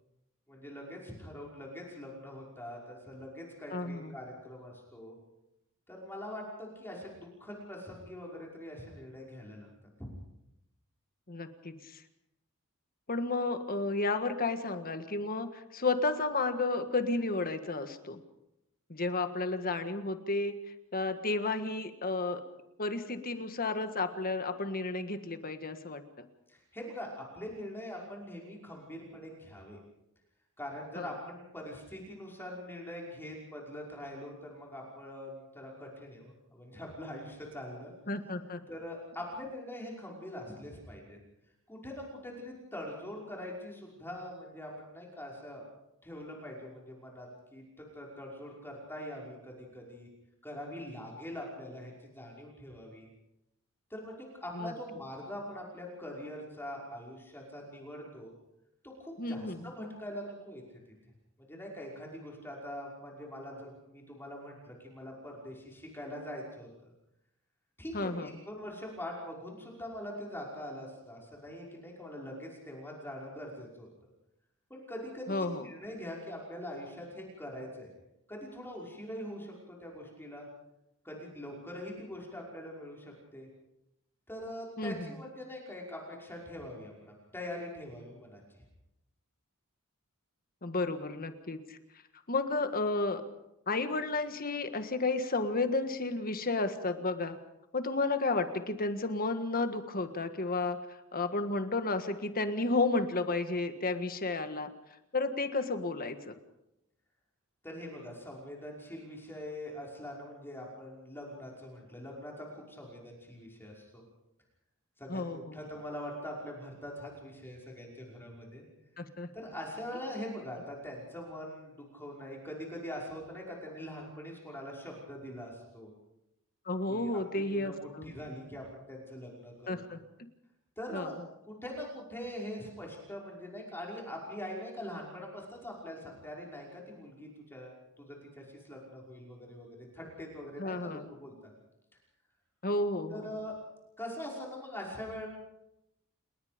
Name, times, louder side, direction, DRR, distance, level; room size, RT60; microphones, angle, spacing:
voice 1, 0.5-5.2 5.9-9.7 10.0-10.1 26.5-29.8 30.6-37.9 38.7-41.2 41.7-45.6 46.0-50.1 50.4-53.1 53.9-58.3 58.8-60.6 61.4-66.9 67.8-73.9 74.7-77.9 78.3-80.5 81.0-83.5 84.3-88.4 107.6-114.0 115.0-118.7 119.3-125.9 126.9-129.9 130.8-131.1 131.5-139.7 139.9-141.5 143.1-143.6 144.0-145.3, left 1 dB, 10° left, -2 dB, 5.6 m, -43 dB
voice 2, 3.7-4.2 11.3-12.0 13.1-18.2 18.9-20.5 20.9-22.4 22.8-26.2 30.9-31.1 38.1-38.6 54.5-54.7 59.2-59.6 67.9-68.4 75.3-75.7 84.8-85.1 90.6-91.8 92.3-93.2 93.7-97.4 97.7-104.7 105.1-106.3 115.1-115.6 119.0-119.3 126.6-128.1 129.7-130.0 130.9-131.1 140.6-141.1 142.6-143.3, left 3 dB, 40° left, 9 dB, 1.7 m, -32 dB
29.5 x 19.5 x 5.2 m, 0.85 s
head